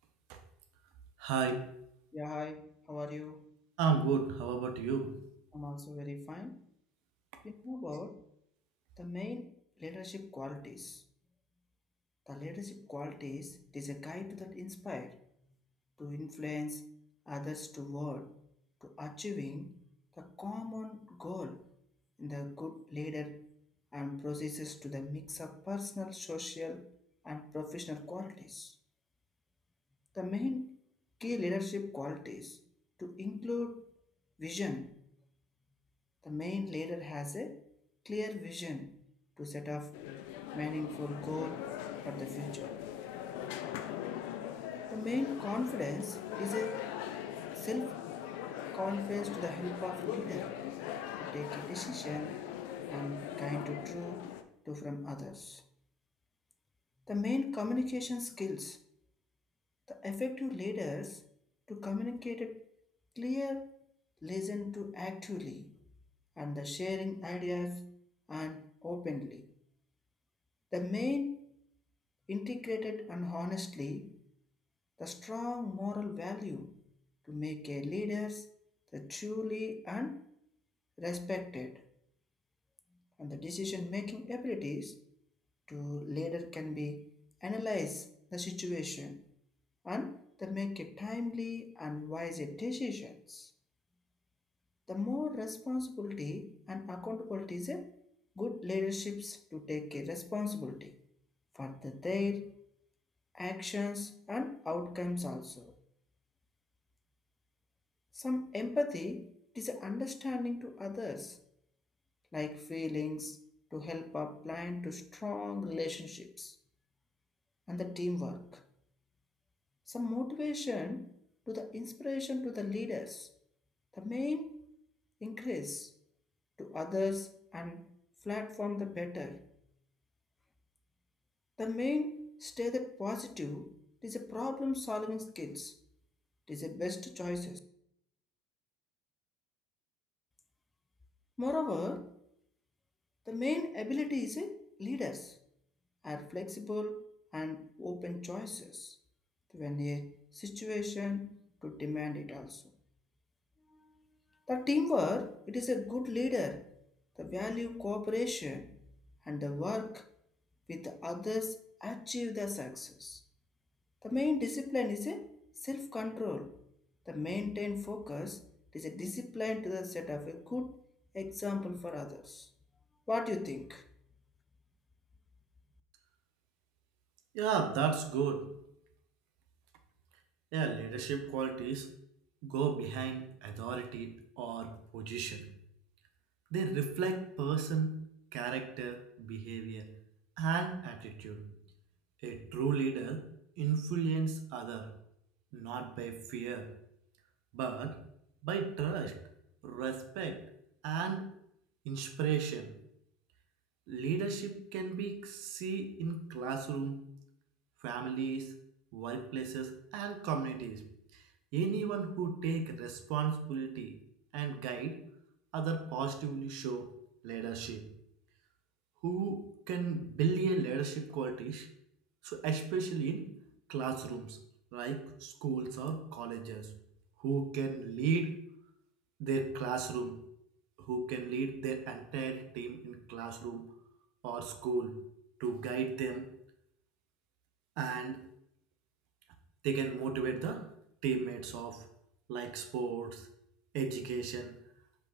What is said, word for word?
Hi, Yeah, hi. How are you? I'm good. How about you? I'm also very fine. You know about the main leadership qualities. The leadership qualities it is a guide that inspire to influence others toward to achieving the common goal in the good leader and processes to the mix of personal, social, and professional qualities. The main key leadership qualities to include vision. The main leader has a clear vision to set off meaningful goal for the future. The main confidence is a self-confidence to the help of leader to take a decision and kind to true to from others. The main communication skills, the effective leaders to communicate it clear, listen to actively, and the sharing ideas and openly. The main integrated and honestly the strong moral value to make a leaders the truly and respected and the decision making abilities to leader can be analyze the situation and they make a timely and wise decisions. The more responsibility and accountability is a good leaderships to take a responsibility for the, their actions and outcomes also. Some empathy is an understanding to others, like feelings to help up plan to strong relationships and the teamwork. Some motivation to the inspiration to the leaders. The main increase to others and platform the better. The main stay that positive is a problem solving skills. It is a best choices. Moreover, the main ability is a leaders are flexible and open choices when a situation to demand it also. The teamwork, it is a good leader, the value cooperation and the work with the others achieve the success. The main discipline is a self-control. The maintain focus is a discipline to the set of a good example for others. What do you think? Yeah, that's good. Yeah, leadership qualities go behind authority or position. They reflect person, character, behavior, and attitude. A true leader influences other not by fear but by trust, respect, and inspiration. Leadership can be seen in classroom, families, workplaces, and communities. Anyone who take responsibility and guide other positively show leadership. Who can build a leadership qualities, so especially in classrooms like schools or colleges. Who can lead their classroom, who can lead their entire team in classroom or school to guide them, and they can motivate the teammates of like sports, education,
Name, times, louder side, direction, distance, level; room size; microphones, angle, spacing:
voice 1, 1.2-1.7 3.8-5.2 177.3-178.5 180.5-181.9 182.4-185.5 186.5-188.0 188.3-189.9 190.4-191.5 192.2-193.3 193.6-194.9 195.5-196.7 197.5-198.0 198.4-199.2 199.6-200.4 200.8-201.3 201.8-202.7 203.9-207.0 207.8-208.6 208.9-210.9 211.1-211.2 211.5-213.9 214.3-215.0 215.5-216.9 217.2-217.9 219.0-221.7 222.2-223.3 223.7-224.4 224.7-226.7 227.2-228.3 229.2-230.2 230.8-233.7 234.2-235.0 235.4-236.3 237.8-238.3 239.6-240.7 241.0-241.8 242.3-243.3 243.7-244.6, right 6 dB, 70° right, 0.9 m, -35 dB
voice 2, 2.1-3.5 5.5-6.6 7.4-8.2 9.0-11.0 12.3-15.2 16.0-16.8 17.3-18.3 18.8-19.8 20.2-21.6 22.2-23.4 23.9-26.9 27.2-28.7 30.1-30.8 31.2-32.6 33.0-33.9 34.4-35.0 36.2-37.6 38.1-39.0 39.4-39.9 40.5-41.7 42.0-42.7 44.9-46.8 47.5-48.0 48.7-50.6 51.2-52.4 52.9-54.3 54.7-55.6 57.1-58.8 59.9-61.2 61.7-62.6 63.2-63.7 64.2-65.7 66.4-67.9 68.3-69.5 70.7-71.5 72.3-74.1 75.0-76.8 77.3-78.4 78.9-80.3 81.0-81.8 83.2-85.0 85.7-87.1 87.4-89.2 89.8-93.5 94.9-97.9 98.4-101.0 101.5-102.5 103.3-105.7 108.1-111.4 112.3-113.4 113.7-116.6 117.7-118.6 119.9-121.1 121.5-123.3 123.9-124.6 125.2-125.9 126.6-127.9 128.2-129.5 131.6-133.8 134.0-135.7 136.5-137.6 141.4-142.1 143.3-145.4 146.0-147.0 147.3-149.0 149.5-152.6 153.7-153.9 154.5-156.7 157.2-158.8 159.3-160.1 160.7-163.2 164.0-165.3 165.6-166.6 167.1-168.4 168.7-170.8 171.1-172.5 173.1-173.8, left 3 dB, 15° left, 0.6 m, -38 dB
sound 1, 39.9-54.4, left 10 dB, 75° left, 0.5 m, -41 dB
5.1 x 5.0 x 4.1 m
supercardioid pair, 95°, 0 cm